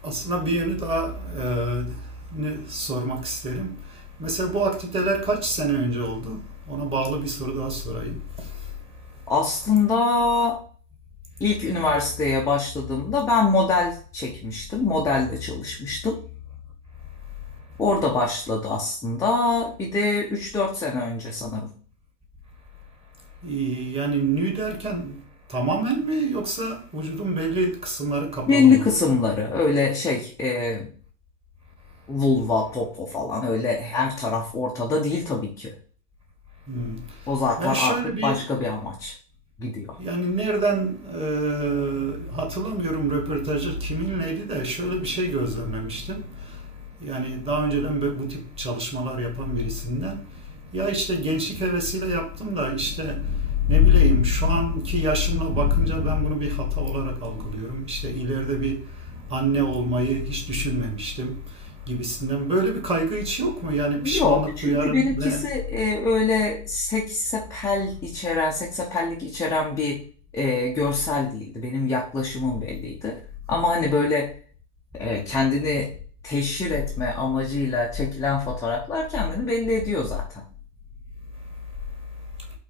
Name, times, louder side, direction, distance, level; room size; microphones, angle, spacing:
voice 1, 0.0-8.8 23.4-25.2 25.5-28.9 36.7-37.3 37.6-38.4 40.0-65.4, equal, 10° right, 1.4 m, -26 dB
voice 2, 9.3-10.6 11.4-16.2 17.8-21.7 28.5-30.9 32.1-35.7 37.3-39.1 39.6-40.0 64.0-70.0 70.3-73.2 73.5-74.3 74.9-75.9 76.2-80.4, left 3 dB, 5° left, 0.7 m, -24 dB
5.5 x 4.0 x 5.6 m
hypercardioid pair, 130°, 48 cm